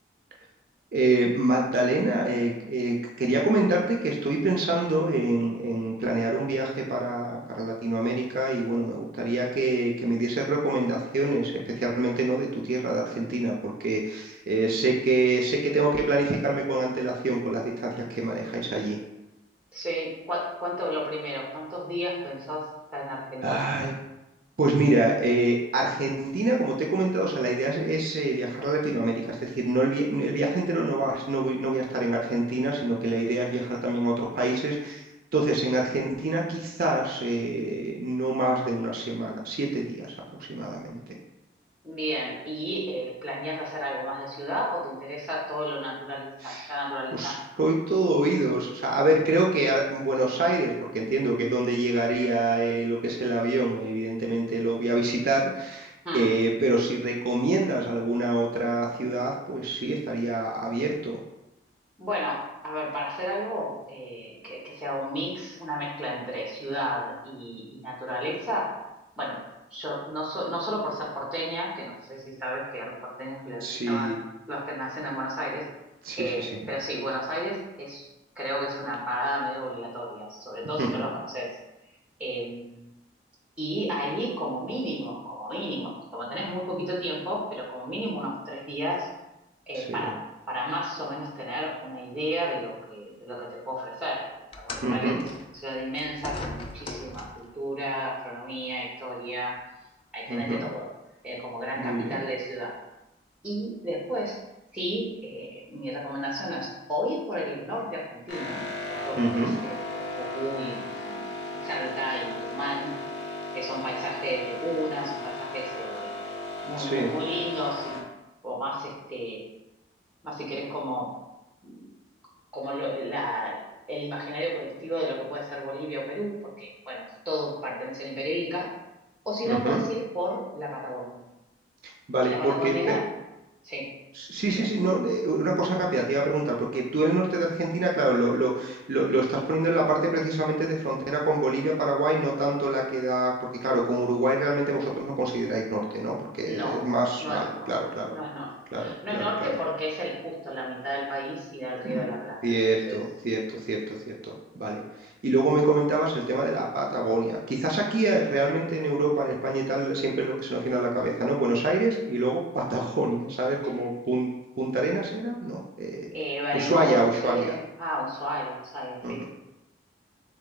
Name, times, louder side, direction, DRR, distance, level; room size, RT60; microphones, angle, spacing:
voice 1, 0.9-19.0 23.4-23.9 24.6-35.0 35.3-40.1 40.4-41.0 46.4-46.7 47.1-61.2 73.6-74.2 76.0-76.5 80.8-80.9 89.7-90.1 94.8-95.2 100.3-100.6 101.8-102.2 109.2-109.6 116.8-117.1 129.4-129.8 132.1-133.0 134.1-148.2 148.7-149.5 151.8-152.0 152.4-164.3 164.6-166.1 166.5-167.5 169.0-169.2, right 2 dB, 55° right, 0 dB, 0.4 m, -26 dB
voice 2, 19.7-22.6 22.9-23.8 41.8-47.4 56.0-56.3 62.0-68.8 69.2-69.4 69.7-74.1 74.5-75.6 76.2-78.1 78.4-81.6 82.2-82.8 83.6-89.1 89.7-90.2 90.5-99.6 100.1-100.8 101.2-102.8 103.4-104.4 104.7-108.6 108.9-111.3 111.6-112.9 113.2-116.2 116.6-118.0 118.4-119.4 120.2-121.1 121.6-121.9 122.5-123.6 123.9-128.7 129.2-131.2 132.3-133.0 133.6-133.9 134.4-134.7 146.4-146.8 147.2-147.7 148.1-153.0 166.1-169.2, equal, 5° right, -5 dB, 1.1 m, -32 dB
sound 1, 94.5-97.6 98.6-98.7 99.6-99.7, left 2 dB, 30° left, 0.3 m, -39 dB
sound 2, 108.3-118.0, left 2 dB, 75° left, 0.9 m, -35 dB
3.4 x 3.3 x 3.8 m, 0.95 s
head